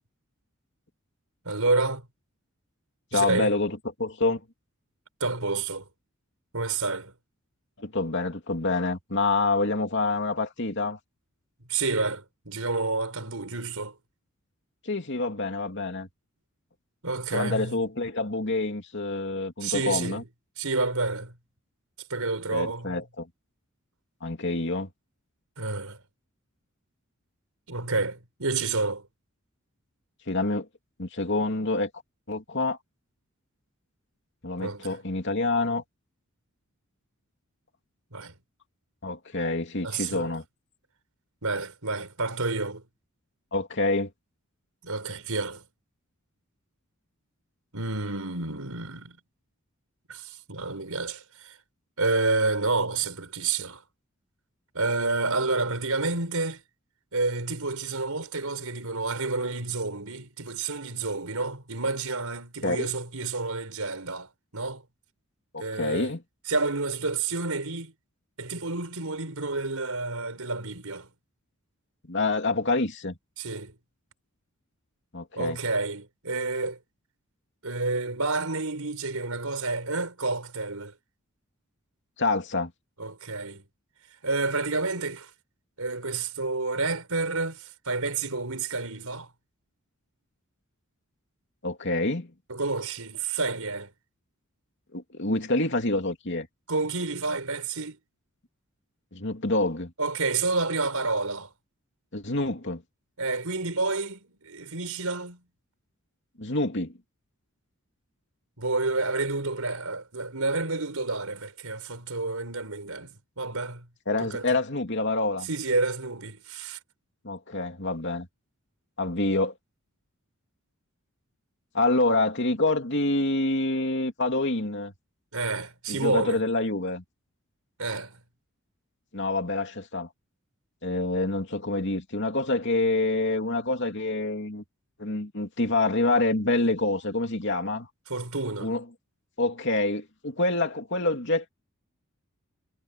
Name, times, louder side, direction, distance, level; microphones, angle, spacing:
voice 1, 1.4-2.1 3.1-3.5 5.2-5.9 6.5-7.1 11.7-13.9 17.0-17.8 19.6-20.2 20.6-21.3 22.1-23.0 25.6-26.0 27.7-29.0 34.6-35.0 38.1-38.3 39.8-40.3 41.4-42.8 44.8-45.6 47.7-49.2 50.1-51.5 52.0-53.8 54.7-56.6 57.1-64.8 65.6-66.1 66.5-67.9 68.4-71.1 73.4-73.7 75.3-76.8 77.6-80.9 83.0-83.6 84.2-85.3 85.8-89.3 92.5-93.9 96.7-98.0 100.0-101.5 103.2-105.4 108.6-113.9 114.2-114.5 115.4-116.8 125.3-126.4 127.8-128.2 138.1-138.7, right 3 dB, 80° right, 4.8 m, -29 dB
voice 2, 3.1-4.4 7.8-11.0 14.8-16.1 17.3-20.2 22.5-23.3 24.2-24.9 30.3-30.7 31.0-31.9 32.3-32.8 34.4-35.8 39.0-40.4 43.5-44.1 62.6-62.9 65.5-66.2 72.1-73.1 75.1-75.6 82.2-82.7 91.6-92.3 94.9-96.5 99.1-99.9 102.1-102.8 106.4-106.9 114.1-115.5 117.2-118.3 119.0-119.5 121.7-124.9 125.9-127.0 129.1-130.1 130.8-134.6 135.0-137.9 138.6-138.8 139.4-141.5, left 2 dB, 55° left, 2.7 m, -27 dB
head